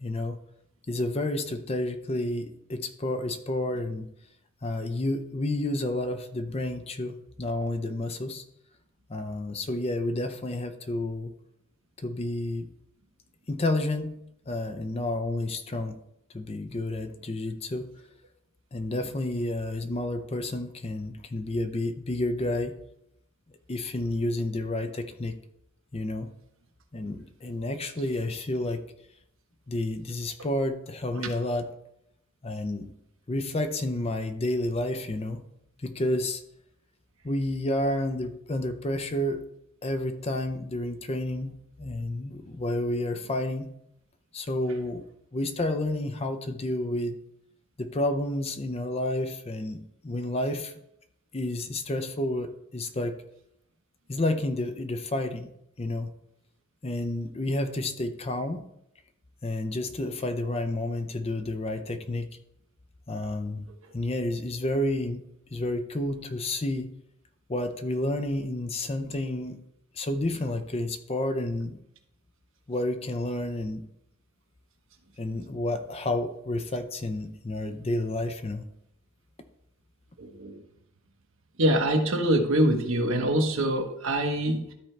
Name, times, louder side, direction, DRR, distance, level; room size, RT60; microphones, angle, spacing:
voice 1, 0.0-0.4 0.9-4.1 4.6-8.4 9.1-11.3 12.0-12.7 13.5-14.1 14.5-16.0 16.3-17.9 18.7-22.7 23.7-25.3 25.9-26.3 26.9-28.8 29.7-31.8 32.4-32.9 33.3-35.4 35.8-36.4 37.2-39.4 39.8-41.5 41.8-43.7 44.3-45.0 45.3-47.1 47.8-50.7 51.3-53.2 54.1-55.5 55.8-56.1 56.8-58.6 59.4-62.3 63.1-63.7 63.9-65.2 65.5-66.9 67.5-69.6 69.9-71.8 72.7-73.8 75.2-78.7, left 1 dB, 30° left, 8 dB, 0.6 m, -30 dB
voice 2, 80.2-80.6 81.6-84.7, right 1 dB, 65° right, 3 dB, 1.1 m, -24 dB
13.0 x 4.4 x 3.3 m, 0.77 s
head